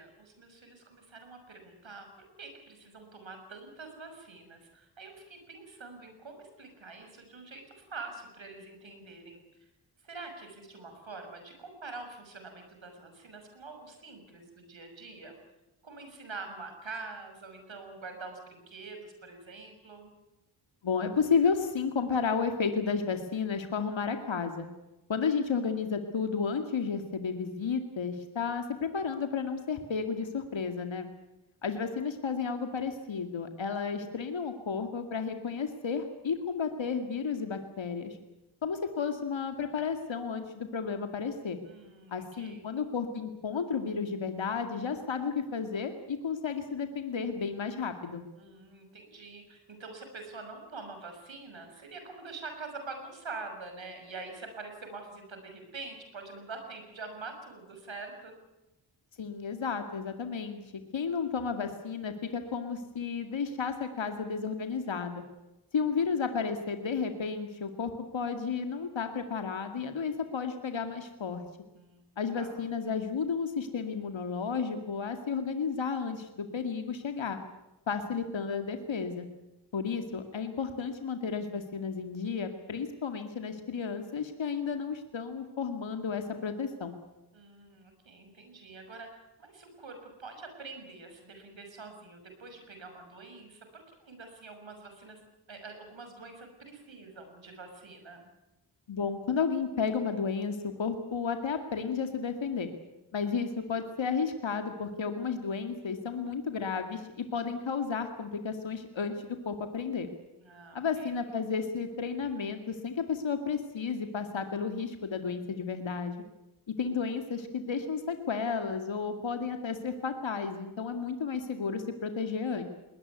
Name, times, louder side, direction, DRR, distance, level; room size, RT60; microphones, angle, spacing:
voice 1, 0.0-2.1 2.4-9.7 10.0-15.4 15.8-20.1 41.7-42.6 48.3-58.4 71.7-72.0 72.4-72.5 87.3-95.2 95.5-98.3 110.4-111.1, right 3 dB, 70° right, 5 dB, 6.4 m, -45 dB
voice 2, 20.8-24.7 25.1-31.1 31.6-38.2 38.6-41.6 42.1-48.2 59.2-60.6 60.9-65.2 65.7-71.4 72.2-77.4 77.9-79.3 79.7-87.0 98.9-102.7 103.1-110.1 110.7-116.2 116.8-122.7, left 5 dB, 70° left, 7 dB, 2.3 m, -32 dB
21.0 x 19.0 x 9.5 m, 0.95 s
wide cardioid pair, 70°, 47 cm